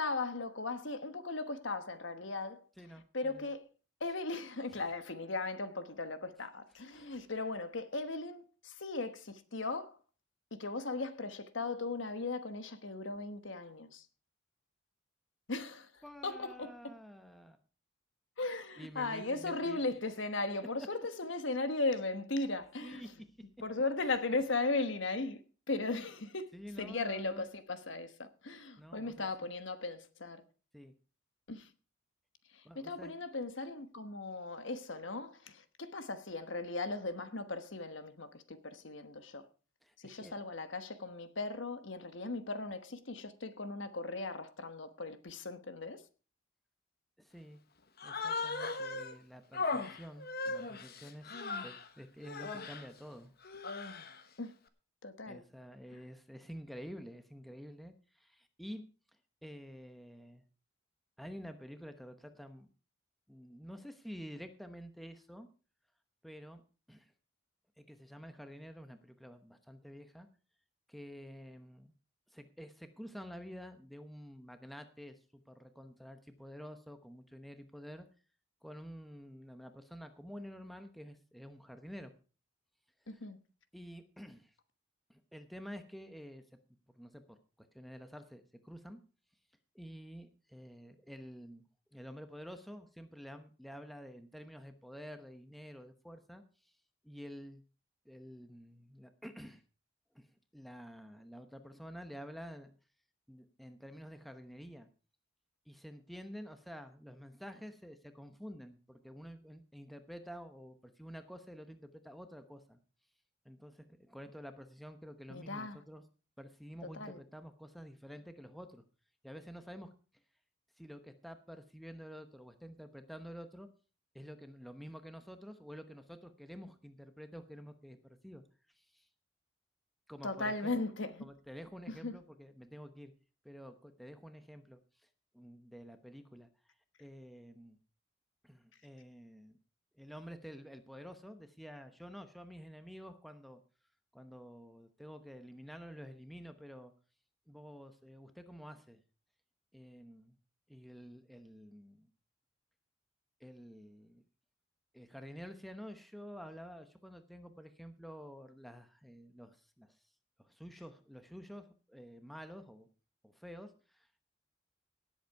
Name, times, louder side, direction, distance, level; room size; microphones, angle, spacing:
voice 1, 0.0-2.6 3.1-3.6 4.0-10.0 10.5-14.1 15.5-15.9 16.2-16.7 18.4-23.0 23.6-25.4 25.7-26.5 26.8-30.4 31.5-31.7 32.5-39.4 40.0-46.0 54.4-54.5 55.0-55.4 83.1-83.4 115.3-115.8 116.9-117.2 130.2-131.2 131.9-132.1, left 3 dB, 65° left, 1.2 m, -37 dB
voice 2, 2.8-3.5 4.7-4.8 6.9-7.2 16.0-17.6 18.8-19.8 22.8-23.1 26.5-27.5 28.8-29.5 30.7-30.9 32.6-33.1 39.8-40.4 47.2-47.6 48.0-51.4 51.6-53.3 55.3-58.9 59.4-60.4 61.2-62.7 63.3-65.5 66.2-66.6 66.9-67.1 67.8-70.3 70.9-71.9 72.3-78.1 78.6-82.1 83.1-83.2 83.7-84.5 85.1-86.4 86.9-89.0 89.7-91.6 91.9-96.7 97.0-97.6 98.0-99.6 100.1-102.7 103.3-104.9 105.7-112.8 113.4-116.0 116.4-118.8 119.2-119.9 120.8-123.7 124.1-128.4 128.8-129.1 130.1-130.8 131.2-133.1 133.4-134.8 135.3-136.5 137.0-137.8 138.4-139.6 140.0-143.6 144.1-146.9 147.5-149.0 149.7-150.4 150.7-152.1 153.4-154.2 154.9-159.9 160.4-162.9 163.2-164.2, equal, ahead, 1.0 m, -50 dB
Human voice, 48.0-49.1 49.5-51.9 52.2-52.9 53.4-54.2, left 3 dB, 50° left, 1.2 m, -38 dB
17.5 x 8.1 x 4.7 m
head